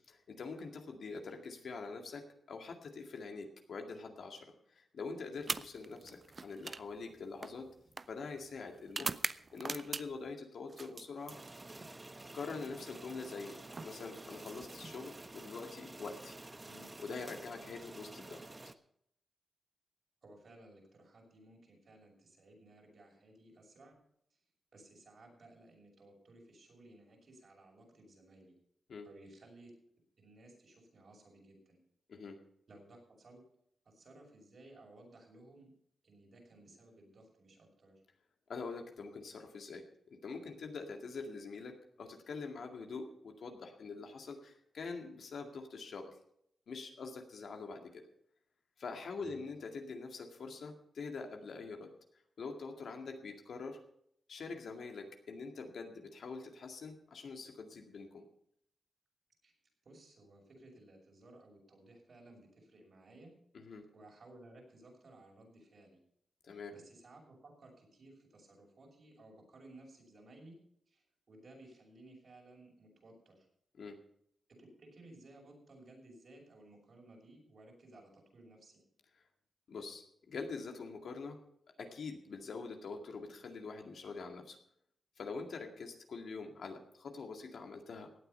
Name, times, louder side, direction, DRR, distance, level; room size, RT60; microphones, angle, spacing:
voice 1, 0.1-7.7 8.1-9.1 9.5-11.3 12.3-16.4 17.0-18.4 28.9-29.1 32.1-32.4 38.5-46.1 46.7-48.0 48.8-51.9 52.4-53.8 54.3-58.2 63.5-63.8 66.4-66.7 73.7-74.0 79.7-81.4 81.8-84.6 85.2-88.2, left 4 dB, 75° left, 3 dB, 2.1 m, -45 dB
sound 1, 5.4-10.3 10.7-11.9 13.2-15.0 16.1-16.3 17.1-18.3, right 4 dB, 45° right, 0.5 m, -44 dB
sound 2, 11.3-18.7, right 2 dB, 30° right, 1.0 m, -50 dB
voice 2, 20.2-24.0 24.7-28.5 29.0-29.7 30.2-31.8 32.7-33.4 33.8-35.7 36.0-38.0 49.2-49.4 59.4-59.5 59.8-63.3 63.9-66.0 66.7-70.6 70.9-73.5 74.6-78.8, right 2 dB, 60° right, 0 dB, 6.4 m, -58 dB
17.0 x 8.8 x 5.6 m, 0.70 s
cardioid pair, 55°, 0 cm